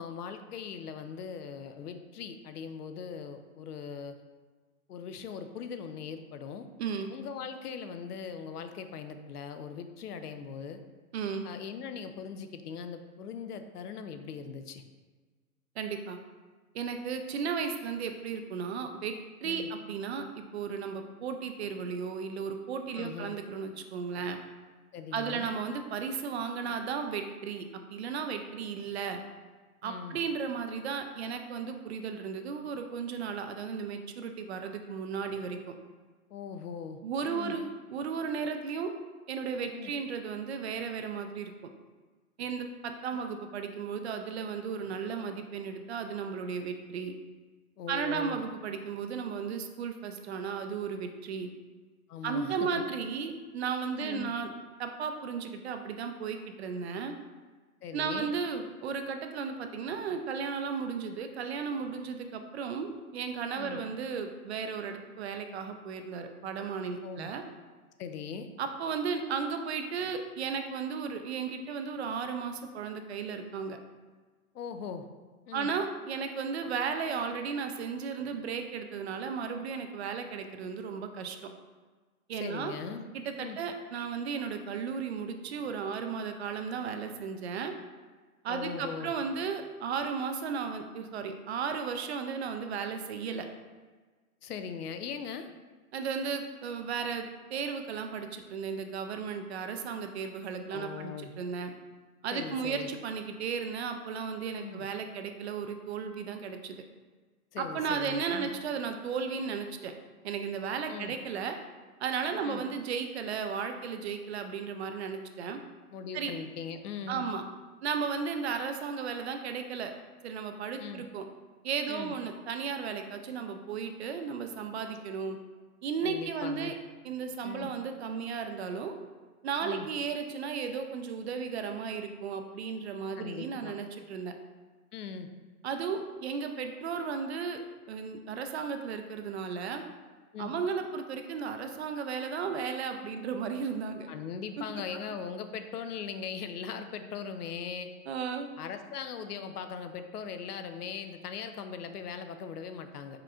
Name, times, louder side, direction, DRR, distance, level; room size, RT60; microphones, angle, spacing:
voice 1, 0.0-4.2 4.9-6.7 7.1-10.8 11.4-14.8 19.4-19.7 22.9-23.4 24.9-25.5 29.8-30.2 36.3-37.0 37.2-37.6 39.7-39.9 43.1-43.2 47.8-48.4 52.1-52.8 54.0-54.3 57.8-58.3 63.5-63.8 67.0-67.3 68.0-68.5 74.5-75.0 75.5-75.7 82.3-83.0 83.4-83.6 88.5-89.1 94.4-95.5 100.7-101.3 102.3-102.9 104.5-104.9 107.5-108.5 110.9-111.1 112.4-112.6 115.9-117.2 120.8-121.1 121.9-122.1 126.0-126.7 127.4-127.7 129.6-129.9 133.2-133.8 134.9-135.3 140.3-140.5 144.1-147.9 148.6-153.2, left 6 dB, 90° left, 8 dB, 0.6 m, -40 dB
voice 2, 6.8-7.1 11.1-11.5 15.8-16.2 16.7-19.1 19.4-24.4 25.1-29.2 29.8-35.7 37.0-38.9 39.3-41.5 42.4-47.1 47.9-51.5 52.2-54.5 54.8-57.1 57.9-67.4 68.6-73.8 75.5-81.5 82.3-82.7 83.1-87.7 88.4-93.5 95.9-101.1 101.4-101.7 102.2-106.8 107.6-109.9 110.2-111.6 112.0-115.6 116.1-116.3 117.1-117.4 117.8-119.9 120.2-121.3 121.6-125.4 125.8-126.7 127.0-128.9 129.4-134.3 135.6-137.6 137.9-139.8 140.4-144.1 148.1-148.5, right 6 dB, 50° right, 6 dB, 0.4 m, -35 dB
4.9 x 4.4 x 2.4 m, 1.4 s
hypercardioid pair, 140°, 45 cm